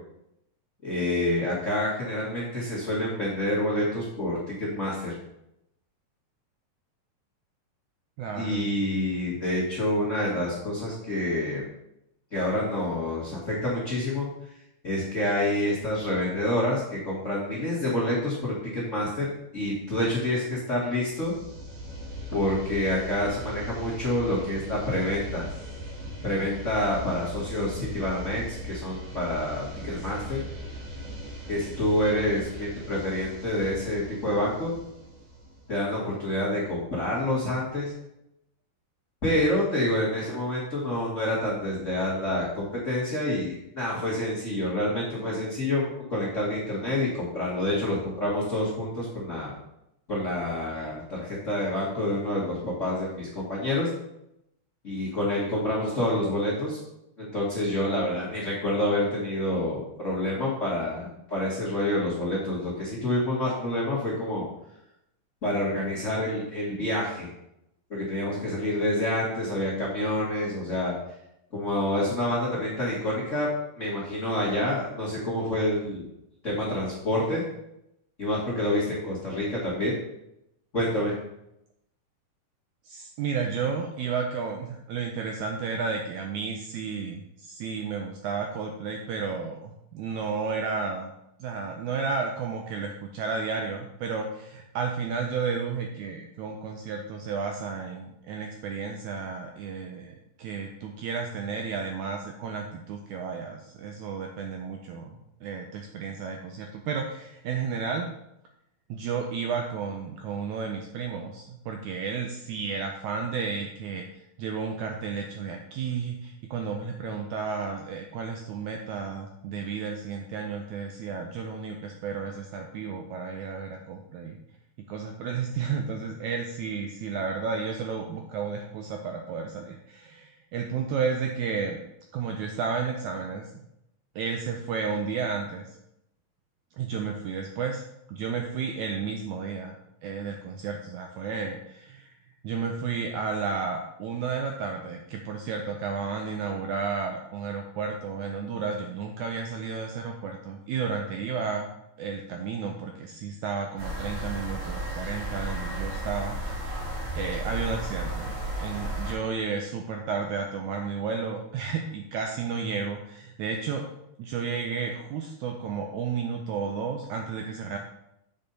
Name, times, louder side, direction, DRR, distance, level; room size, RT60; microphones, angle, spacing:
voice 1, 0.8-5.1 8.3-11.6 12.3-14.3 14.8-21.4 22.3-25.4 26.2-30.4 31.5-34.7 35.7-37.9 39.2-49.5 50.1-53.9 54.8-56.8 57.2-64.5 65.4-67.3 67.9-70.9 71.5-73.5 73.8-76.0 76.4-77.4 78.2-79.9 80.7-81.2, left 1 dB, 35° left, -6 dB, 1.3 m, -28 dB
voice 2, 8.2-8.6 82.9-91.1 91.4-108.1 108.9-114.1 114.4-124.4 124.9-131.8 132.1-133.5 134.1-135.7 136.8-137.8 138.1-142.1 142.4-151.7 152.0-156.4 157.1-163.9 164.2-167.8, right 5 dB, 90° right, 3 dB, 1.7 m, -32 dB
Street sweeper granular pad + noise, 21.1-35.9, equal, 45° right, 2.1 m, -39 dB
sound 1, 153.8-159.1, right 1 dB, 75° right, 3.7 m, -33 dB
8.3 x 5.6 x 4.0 m, 0.81 s
omnidirectional pair, 4.1 m